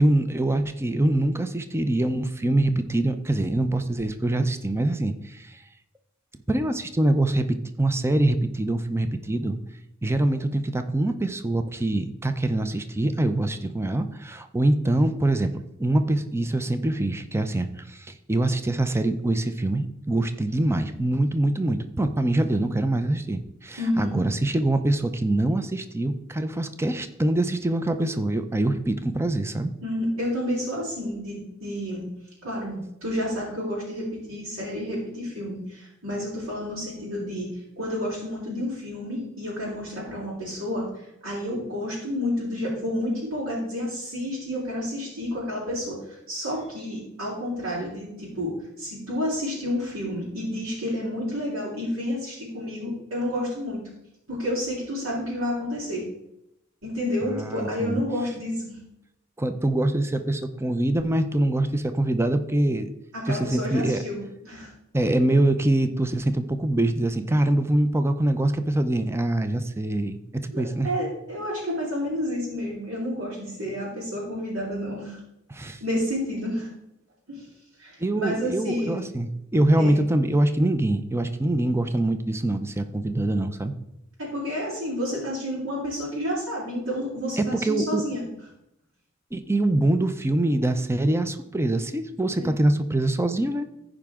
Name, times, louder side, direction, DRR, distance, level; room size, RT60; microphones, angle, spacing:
voice 1, 0.0-5.6 6.5-7.5 7.8-9.6 10.0-29.7 57.2-58.0 59.4-62.9 63.3-64.0 64.9-70.9 75.5-75.8 78.0-83.7 87.4-88.0 89.3-93.7, right 1 dB, 15° right, 9 dB, 0.6 m, -24 dB
voice 2, 23.8-24.2 29.8-32.0 32.4-53.8 54.3-56.1 56.8-58.8 63.1-64.7 70.5-75.2 75.6-76.7 77.3-77.5 77.8-79.1 79.7-80.0 84.2-88.2 92.3-92.5, left 1 dB, 90° right, -9 dB, 3.6 m, -30 dB
15.0 x 5.1 x 3.6 m, 0.83 s
head